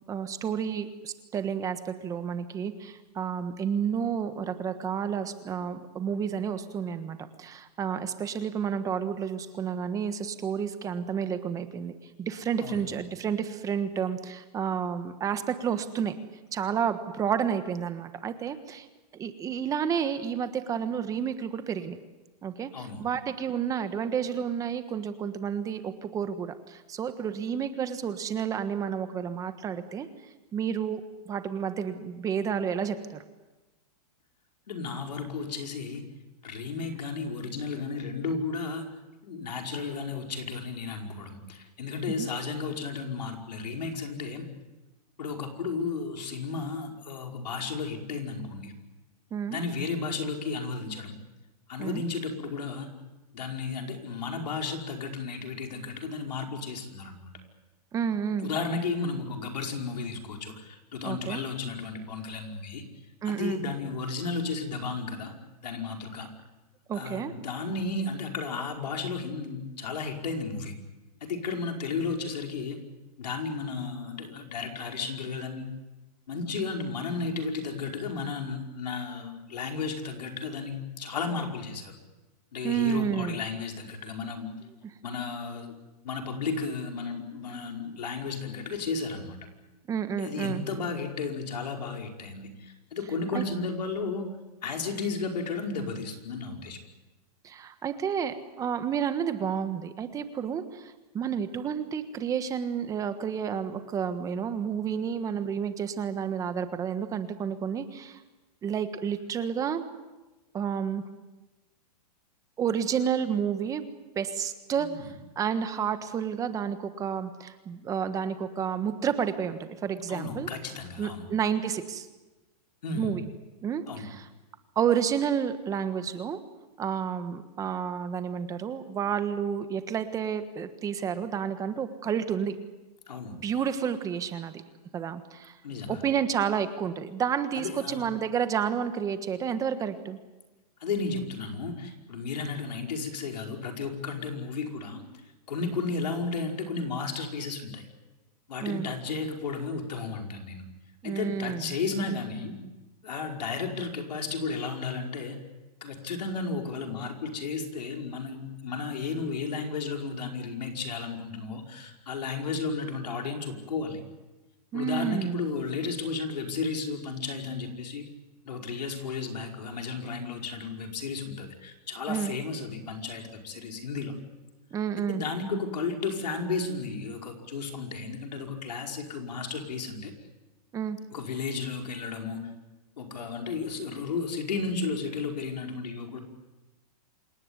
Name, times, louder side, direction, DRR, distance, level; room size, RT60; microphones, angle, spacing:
voice 1, 0.1-11.9 12.2-16.1 16.5-18.9 19.1-22.0 22.4-30.1 30.5-33.2 42.2-42.3 49.3-49.6 51.8-52.0 57.9-58.5 61.0-61.4 63.2-63.6 66.9-67.3 82.6-83.4 89.9-90.6 93.3-93.4 97.4-108.2 108.6-109.8 110.5-111.0 112.6-113.9 114.1-120.5 121.0-122.1 122.9-123.2 123.6-124.3 124.7-126.4 126.8-132.6 133.4-134.6 134.9-135.6 135.9-140.2 148.6-148.9 151.0-151.8 164.7-165.4 172.1-172.3 174.7-175.2 180.7-181.0, right 7 dB, 15° right, 10 dB, 1.4 m, -30 dB
voice 2, 22.7-23.1 34.7-36.0 36.4-38.9 39.2-44.5 45.2-48.7 49.5-51.1 51.7-52.9 53.3-57.3 58.4-62.8 63.2-65.3 65.6-66.3 66.9-70.7 71.2-72.8 73.2-75.7 76.3-81.9 82.5-84.5 85.0-85.7 86.0-89.4 90.2-94.3 94.6-96.8 114.7-115.1 120.1-121.3 122.8-123.2 123.9-124.1 133.1-133.3 135.6-136.0 137.5-138.1 140.8-145.0 145.5-147.8 148.5-150.6 151.0-152.6 153.0-155.4 155.8-164.0 164.7-168.0 168.4-174.1 175.1-180.1 181.1-182.5 183.0-186.2, left 4 dB, 85° left, 3 dB, 5.1 m, -33 dB
27.5 x 18.0 x 9.7 m, 1.1 s
hypercardioid pair, 155°, 21 cm